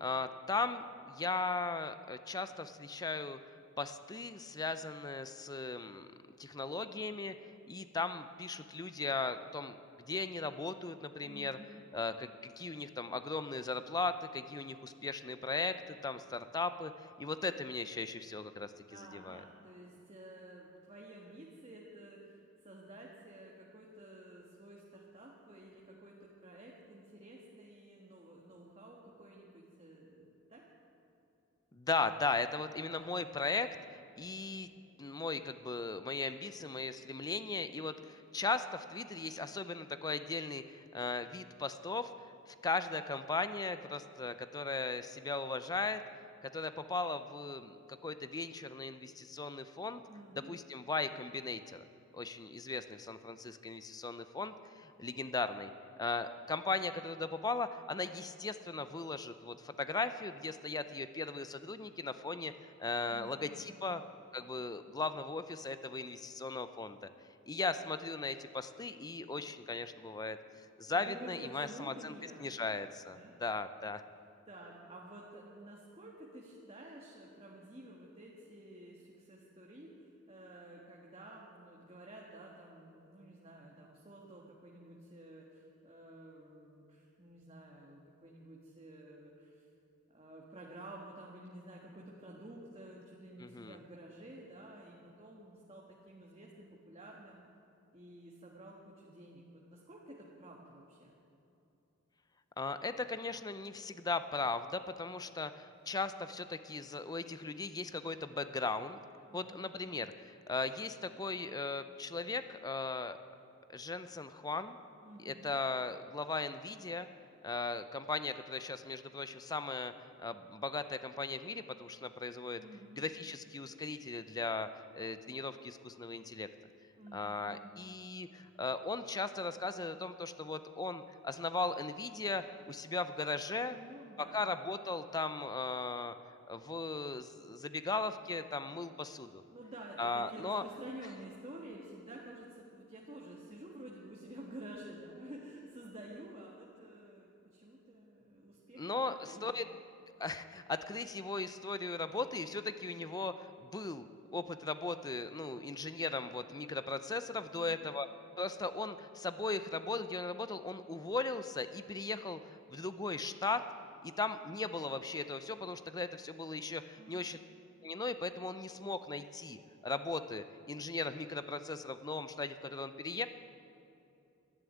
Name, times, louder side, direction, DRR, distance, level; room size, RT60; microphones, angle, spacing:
voice 1, 0.0-3.4 3.8-6.1 6.4-7.3 7.7-11.6 11.9-19.4 31.7-34.7 35.0-42.1 42.5-46.0 46.4-50.0 50.5-51.8 52.1-55.7 56.0-64.0 64.3-67.1 67.5-70.4 70.8-72.1 72.4-74.0 93.4-93.8 102.6-109.0 109.3-113.2 113.7-114.8 115.2-117.1 117.4-119.9 120.2-122.6 123.0-124.7 124.9-126.5 127.1-133.8 134.3-136.2 136.5-139.4 140.0-140.6 148.8-149.6 150.2-154.1 154.3-158.1 158.4-163.6 164.0-167.4 167.8-173.3, left 3 dB, 20° left, 12 dB, 0.5 m, -38 dB
voice 2, 11.2-11.8 18.9-30.7 50.1-50.6 63.1-64.0 69.4-69.5 70.9-72.5 73.0-73.4 74.4-89.6 90.1-97.5 97.9-101.2 109.3-109.7 115.0-115.5 122.6-123.0 127.0-127.8 133.6-134.5 139.5-149.6 157.5-157.9 167.0-167.4, right 1 dB, 30° right, -2 dB, 1.5 m, -51 dB
13.0 x 10.5 x 9.4 m, 2.8 s
head